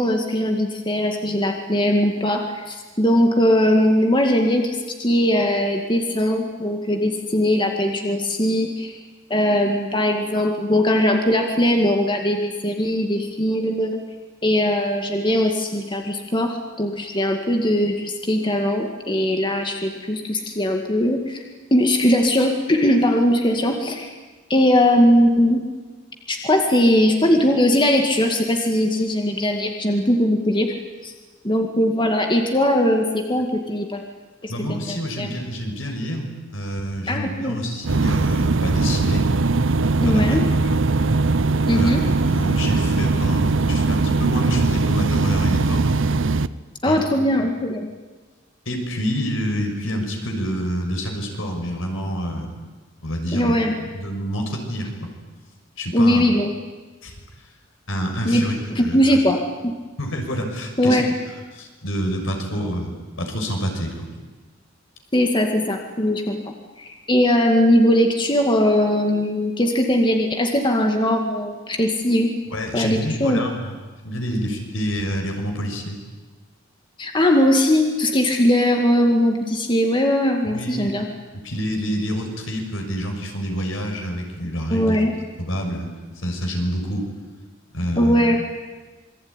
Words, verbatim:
Est-ce que j'ai envie de faire? Est-ce que j'ai la flemme ou pas? Donc, euh, moi, j'aime bien tout ce qui est euh, dessin, donc euh, dessiner, la peinture aussi. Euh, par exemple, bon, quand j'ai un peu la flemme, regarder des séries, des films. Et euh, j'aime bien aussi faire du sport. Donc, je faisais un peu de, du skate avant. Et là, je fais plus tout ce qui est un peu musculation. Pardon, musculation. Et euh, je crois que c'est, je crois que c'est tout. Et aussi la lecture. Je sais pas si j'ai dit, j'aimais bien lire. J'aime beaucoup, beaucoup lire. Donc euh, voilà. Et toi, euh, c'est quoi que t'es pas... Qu'est-ce Bah, que moi t'aimes aussi, moi, j'aime faire? bien, j'aime bien lire. Euh, Ah, j'aime bien cool. aussi euh, bah, dessiner, pas mal. Ouais. Mhm. Euh, j'ai fait, enfin, je fais un petit peu moins, mais je fais des collages à l'époque. Oh, trop bien, trop bien. Et puis, euh, et puis un petit peu de, de salle de sport, mais vraiment, euh, on va dire, Ouais. de m'entretenir, quoi. Je suis Oui, oui, pas bon. un, un Mais furieux. pour bouger, quoi. Ouais, voilà. J'essaie Ouais. de, de, de pas trop, euh, pas trop s'empâter, quoi. C'est ça, c'est ça. Oui, je comprends. Et euh, niveau lecture, euh, qu'est-ce que tu aimes bien lire? Est-ce que tu as un genre euh, précis Ouais, pour la j'aime bien les lecture? polars, j'aime bien les, les, les, euh, les romans policiers. Ah, moi aussi, tout ce qui est thriller, euh, roman policier, ouais, ouais, ouais, moi aussi j'aime Oui. bien. Et puis les, les, les road trips, des gens qui font des voyages avec leur avec des choses Ouais, improbables, ça, ça j'aime beaucoup. Euh, ouais.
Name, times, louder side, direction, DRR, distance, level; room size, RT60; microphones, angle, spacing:
voice 1, 0.0-8.9 9.3-14.0 14.4-21.4 21.7-24.1 24.5-25.6 26.3-30.7 31.0-31.1 31.4-34.0 34.4-35.3 37.1-37.6 40.0-40.5 41.7-42.0 46.8-47.9 53.3-53.7 55.9-56.5 58.3-58.4 58.7-59.7 60.8-61.1 65.1-72.3 72.7-73.4 77.0-81.1 84.7-85.1 88.0-88.4, left 1 dB, 25° left, 3 dB, 2.2 m, -20 dB
voice 2, 34.5-39.2 40.0-40.4 40.6-40.8 41.7-41.9 42.2-45.8 46.8-47.0 47.3-47.5 48.6-52.5 53.0-53.6 53.9-55.1 55.8-56.2 57.0-57.1 57.9-59.2 60.0-61.0 61.5-62.9 63.2-64.1 72.5-73.7 74.0-76.0 80.5-80.9 81.3-85.0 85.4-85.9 86.2-87.1 87.7-88.2, equal, 75° left, 3 dB, 6.3 m, -27 dB
sound 1, 37.8-46.5, right 3 dB, 65° right, 0.8 m, -20 dB
27.0 x 22.5 x 9.9 m, 1.3 s
head